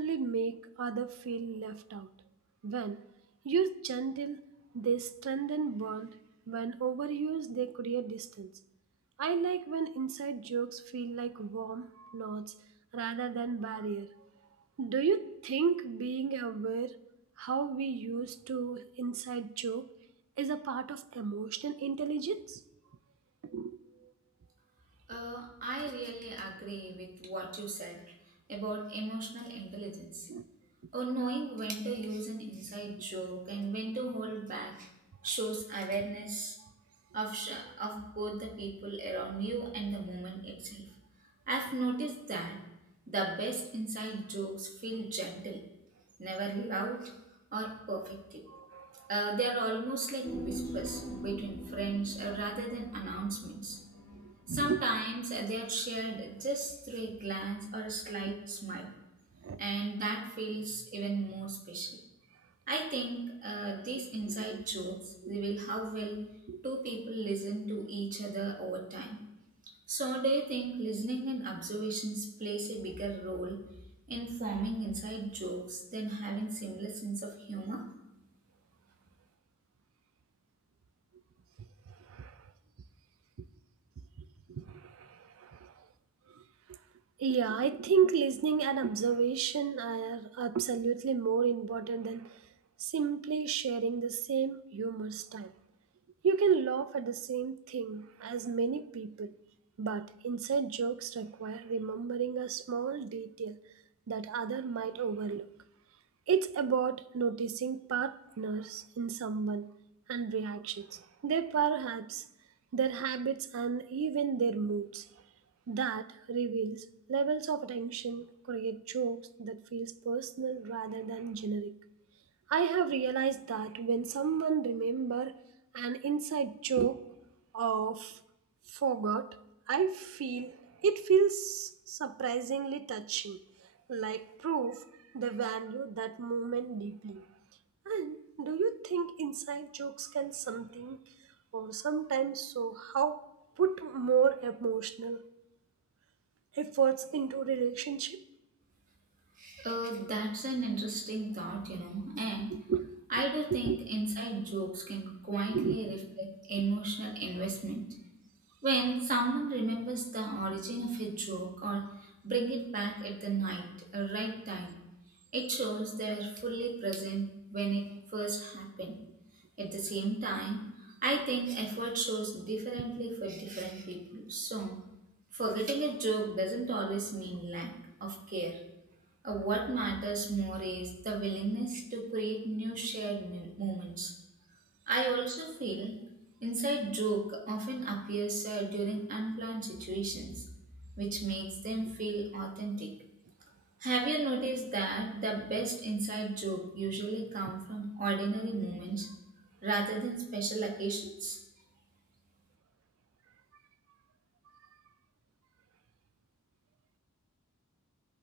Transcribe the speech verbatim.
make other feel left out. When used gentle, they strengthen bond. When overused, they create distance. I like when inside jokes feel like warm nods rather than barrier. Do you think being aware how we use to inside joke is a part of emotional intelligence? Uh, I really agree with what you said about emotional intelligence. Or knowing when to use an inside joke and when to hold back shows awareness of, sh- of both the people around you and the moment itself. I've noticed that the best inside jokes feel gentle, never loud or perfective. Uh, they are almost like whispers between friends uh, rather than announcements. Sometimes uh, they are shared just through a glance or a slight smile, and that feels even more special. I think uh, these inside jokes reveal how well two people listen to each other over time. So, do you think listening and observations plays a bigger role in forming inside jokes than having similar sense of humor? Yeah, I think listening and observation are absolutely more important than simply sharing the same humor style. You can laugh at the same thing as many people, but inside jokes require remembering a small detail that other might overlook. It's about noticing partners in someone and reactions, their perhaps, their habits, and even their moods. That reveals levels of attention, create jokes that feels personal rather than generic. I have realized that when someone remember an inside joke of forgot, I feel it feels surprisingly touching, like proof they value that moment deeply. And do you think inside jokes can something or sometimes so how put more emotional efforts into relationship? Uh, that's an interesting thought, you know, and I do think inside jokes can quietly reflect emotional investment. When someone remembers the origin of a joke or bring it back at the night, uh, right time, it shows they were fully present when it first happened. At the same time, I think effort shows differently for different people. So, forgetting a joke doesn't always mean lack of care. Uh, what matters more is the willingness to create new shared mo- moments. I also feel inside joke often appears uh, during unplanned situations, which makes them feel authentic. Have you noticed that the best inside joke usually come from ordinary moments rather than special occasions?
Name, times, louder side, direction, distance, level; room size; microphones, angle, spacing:
voice 1, 0.0-2.1 2.6-3.0 3.4-4.4 4.7-6.1 6.5-8.5 9.2-12.5 12.9-14.1 14.8-16.9 17.4-19.9 20.4-22.6 23.4-24.1 25.1-25.3 30.3-30.4 48.5-49.1 54.2-54.8 59.4-59.6 64.3-64.6 65.2-65.4 66.5-66.7 81.9-82.4 84.2-85.7 86.7-86.8 87.2-92.4 92.8-95.5 96.2-99.3 99.8-103.6 104.1-105.5 106.3-109.7 110.1-112.2 112.7-115.0 115.7-121.7 122.5-125.3 125.7-127.0 127.5-128.2 128.7-129.4 129.7-133.4 133.9-134.9 135.1-137.3 137.9-141.0 141.5-143.3 143.6-145.3 146.5-148.2 152.5-152.9 153.5-153.8 155.5-155.8 156.6-156.7, right 6 dB, 65° right, 0.4 m, -32 dB
voice 2, 25.1-28.0 28.5-30.2 30.9-34.9 35.2-36.5 37.1-40.9 41.5-42.6 43.1-45.6 46.2-47.0 47.5-48.2 49.1-53.8 54.5-58.9 59.6-62.0 62.7-65.0 65.3-66.2 66.6-69.2 69.9-73.6 74.1-77.8 149.4-152.5 153.1-157.9 158.6-161.9 162.2-163.7 163.9-164.7 165.3-168.9 169.6-170.6 171.0-174.8 175.3-177.7 178.0-178.6 179.2-184.1 184.9-186.0 186.4-190.3 191.0-192.9 193.8-199.1 199.6-201.4, right 3 dB, 35° right, 1.3 m, -35 dB
Human voice, 50.2-54.9 55.1-55.2, right 1 dB, 15° left, 1.5 m, -42 dB
15.5 x 5.2 x 2.9 m
head